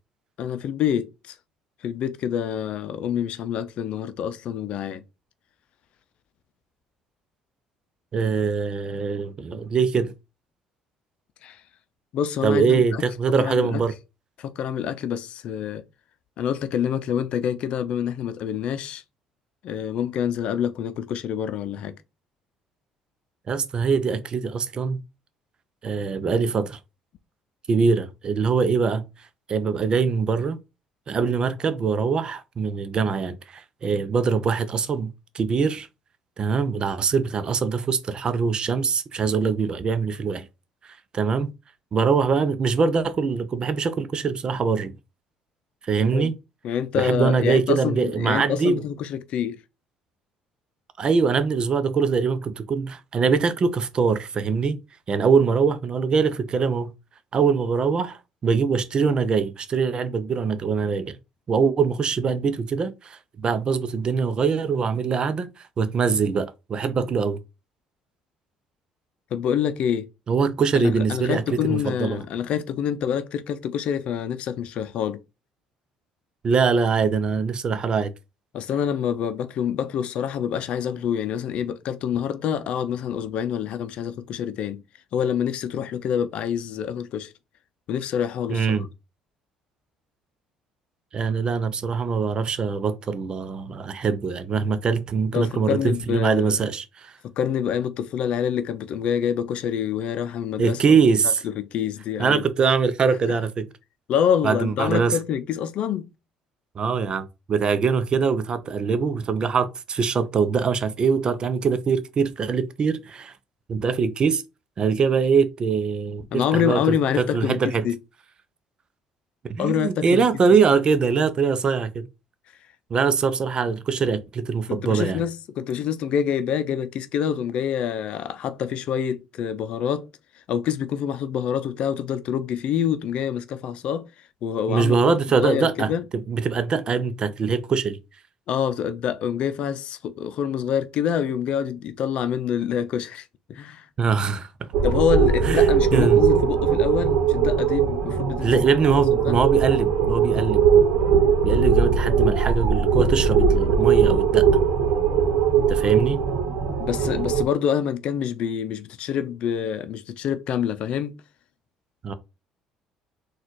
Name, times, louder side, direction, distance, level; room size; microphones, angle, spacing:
voice 1, 0.4-1.3 1.8-5.0 11.4-11.6 12.1-13.0 13.4-13.8 14.4-15.8 16.4-19.0 19.6-21.9 46.1-46.3 46.6-49.6 69.3-70.1 70.7-75.2 78.5-84.8 85.1-87.3 87.9-88.7 95.3-96.6 97.2-101.0 101.4-102.4 103.3-103.4 104.1-106.1 116.3-117.6 117.8-118.0 119.6-120.3 124.7-130.1 130.5-134.0 134.4-135.0 135.3-136.0 138.5-143.9 144.8-148.6 149.2-149.4 156.8-161.1, left 8 dB, 65° left, 0.5 m, -26 dB
voice 2, 8.1-10.1 12.4-13.9 23.5-25.0 25.8-26.8 27.7-29.1 29.5-30.6 31.1-35.9 36.4-40.4 41.1-41.5 41.9-44.9 45.8-46.4 46.9-48.8 51.0-54.8 55.1-56.9 57.3-61.2 61.5-65.5 65.8-67.4 70.3-72.2 76.4-78.1 88.5-88.9 91.1-97.1 100.6-101.4 102.2-103.7 104.4-105.2 106.8-113.3 113.7-114.4 114.8-117.9 119.4-122.1 122.9-125.2 134.7-138.0 144.0-144.7 145.4-146.2 148.4-150.6 151.4-154.6 155.7-156.2 162.0-162.1, right 5 dB, 45° right, 0.6 m, -23 dB
sound 1, 144.7-157.4, right 6 dB, 65° right, 1.0 m, -20 dB
4.0 x 2.4 x 4.5 m
hypercardioid pair, 65°, 2 cm